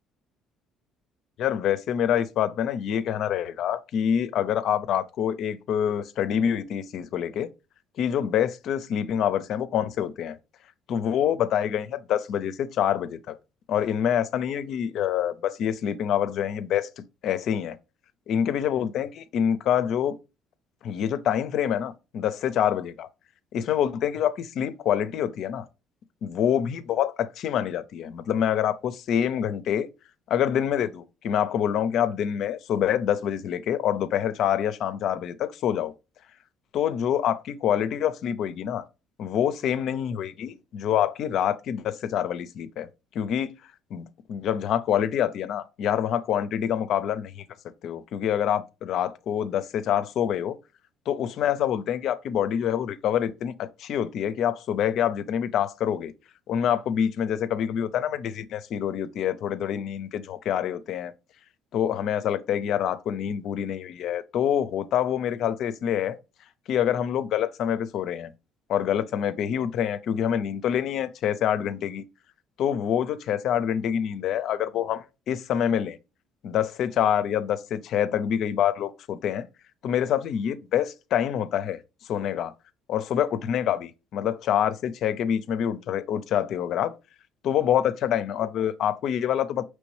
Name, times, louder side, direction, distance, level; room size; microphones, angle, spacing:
voice 1, 1.4-7.5 8.0-10.3 10.9-13.4 13.7-17.8 18.3-20.1 20.8-23.1 23.5-25.6 26.2-29.9 30.3-35.9 36.7-38.8 39.2-42.9 43.1-43.5 43.9-47.4 47.8-50.6 51.1-56.1 56.5-61.1 61.7-66.2 66.7-68.3 68.7-72.0 72.6-76.0 76.4-79.5 79.8-81.8 82.0-82.5 82.9-86.9 87.4-89.6, left 9 dB, 65° left, 0.5 m, -26 dB
5.2 x 3.2 x 3.2 m
supercardioid pair, 90°, 0 cm